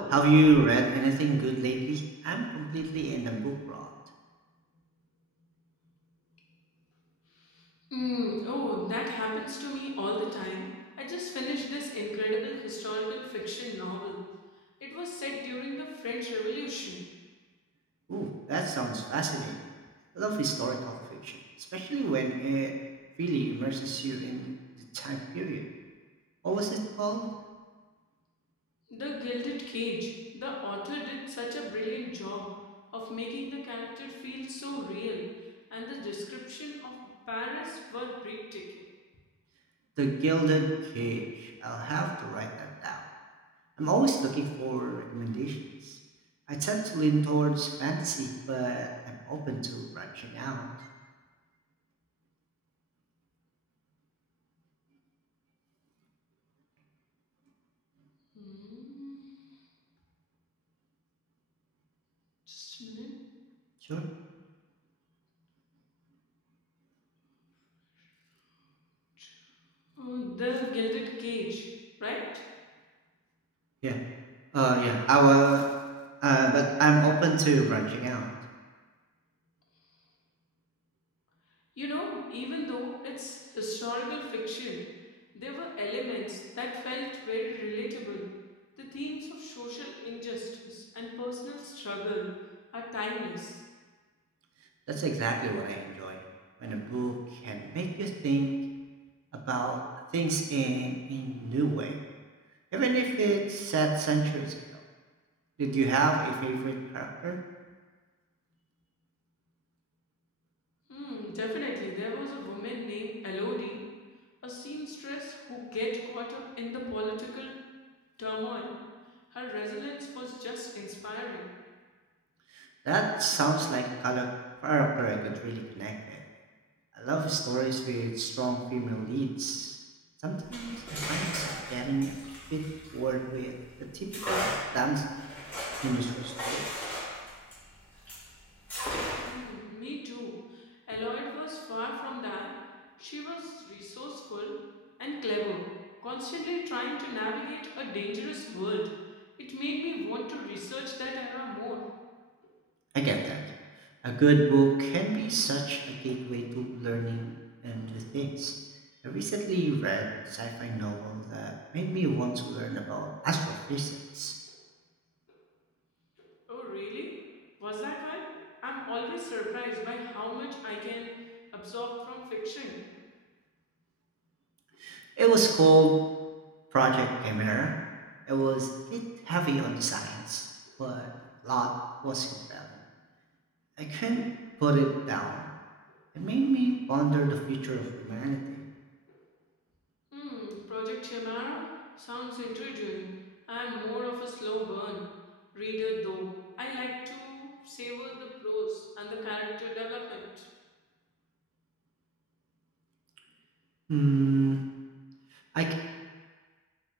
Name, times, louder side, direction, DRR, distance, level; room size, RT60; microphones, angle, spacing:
voice 1, 0.0-3.9 18.1-19.6 20.2-21.4 21.7-22.7 23.2-24.5 24.9-25.6 26.4-27.3 40.0-43.0 43.8-45.6 45.8-46.0 46.5-50.7 63.9-64.0 73.8-74.0 74.5-75.7 76.2-78.3 94.9-96.2 96.6-97.2 97.4-98.5 99.3-99.8 100.1-102.0 102.7-104.6 105.6-107.4 122.6-124.3 124.6-126.2 127.0-129.8 130.2-132.2 132.5-132.7 132.9-133.5 134.0-135.2 135.8-136.6 152.9-153.4 154.0-157.3 157.6-158.5 159.0-164.3 174.8-176.0 176.7-177.7 178.3-180.5 180.8-181.1 181.4-181.7 182.0-182.8 183.8-184.2 184.6-185.5 186.1-188.6 203.9-204.6 205.5-205.7, right 3 dB, 70° right, 4 dB, 0.3 m, -28 dB
voice 2, 7.9-10.7 11.0-14.2 14.8-17.0 28.9-32.5 32.9-35.3 35.7-38.8 58.3-59.3 62.5-63.1 69.2-69.3 70.0-71.7 72.0-72.3 81.8-84.9 85.3-88.3 88.8-92.3 92.7-93.6 110.9-113.8 114.4-117.5 118.2-118.8 119.3-121.5 139.2-142.5 143.0-144.5 145.0-145.6 146.0-148.9 149.4-151.8 158.0-158.1 166.5-167.3 167.6-168.4 168.6-171.1 171.5-172.8 188.3-188.5 190.1-191.7 192.0-193.1 193.5-195.1 195.5-200.5, left 1 dB, 70° left, -1 dB, 0.5 m, -36 dB
sound 1, 130.4-133.4 134.1-138.3 138.7-139.5, equal, 10° left, 0.4 m, -36 dB
3.4 x 2.1 x 3.0 m, 1.4 s
head